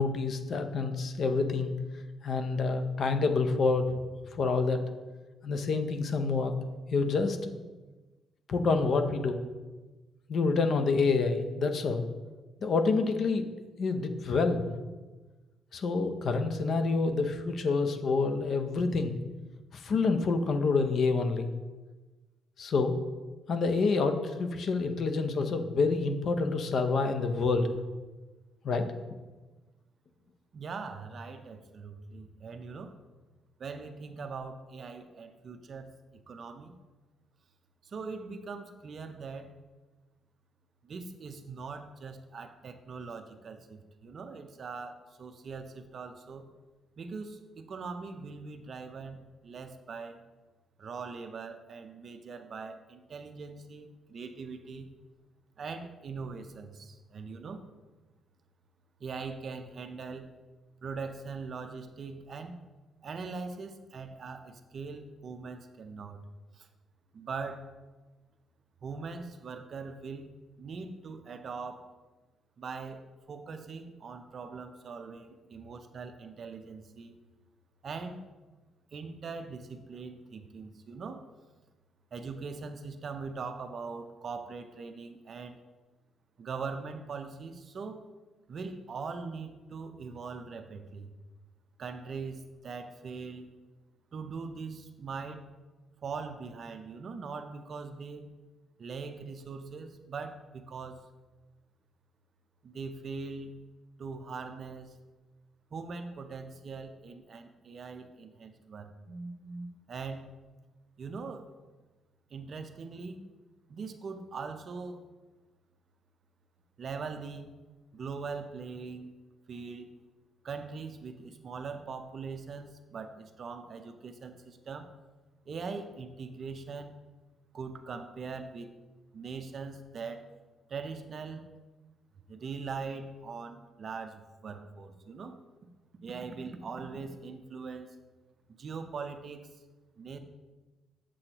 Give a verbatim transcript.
notice the cons everything and uh, timetable for for all that. And the same thing some work you just put on what we do, you return on the AI, that's all. The automatically you did well. So current scenario, the futures world, everything full and full conclude on A I only. So, and the A I, artificial intelligence, also very important to survive in the world, right? Yeah, right, absolutely. And you know, when we think about A I and futures economy, so it becomes clear that this is not just a technological shift, you know, it's a social shift also, because economy will be driven less by raw labor and measured by intelligence, creativity, and innovations. And you know, A I can handle production, logistic, and analysis at a scale humans cannot. But humans worker will need to adopt by focusing on problem solving, emotional intelligence, and interdisciplinary thinking. You know, education system we talk about, corporate training, and government policies, so will all need to evolve rapidly. Countries that fail to do this might fall behind, you know, not because they lack resources, but because they fail to harness human potential in an AI enhanced world. And you know, interestingly, this could also level the global playing field. Countries with smaller populations but strong education system, AI integration could compare with nations that traditional relied on large workforce. You know, AI will always influence geopolitics,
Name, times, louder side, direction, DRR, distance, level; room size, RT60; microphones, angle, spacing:
voice 1, 0.0-1.7 2.2-3.9 4.3-4.8 5.4-6.5 6.9-7.5 8.5-9.4 10.3-12.1 12.6-13.5 13.8-14.7 15.7-19.2 19.7-21.5 22.6-23.0 23.5-27.8 28.6-28.9, left 4 dB, 55° left, 8 dB, 0.7 m, -27 dB
voice 2, 30.5-32.9 33.6-36.7 37.8-39.5 40.8-46.5 47.0-50.2 50.8-54.9 55.6-57.6 59.0-60.3 60.8-62.6 63.0-66.2 66.5-66.7 67.1-67.7 68.8-70.2 70.6-71.9 72.6-73.0 73.3-77.1 77.8-78.2 78.9-81.2 82.1-85.6 86.4-88.0 88.5-91.1 91.8-93.5 94.1-95.5 96.0-98.3 98.8-101.0 102.6-103.5 104.0-104.9 105.7-110.3 111.0-111.5 112.3-113.3 113.7-115.0 116.8-117.5 117.9-119.1 119.5-119.9 120.4-124.9 125.5-126.9 127.5-128.7 129.1-130.2 130.7-131.5 132.3-135.4 136.0-138.0 138.5-139.5 140.0-140.2, right 4 dB, 50° right, 7 dB, 0.6 m, -41 dB
7.6 x 6.2 x 2.9 m, 1.2 s
cardioid pair, 110°, 0 cm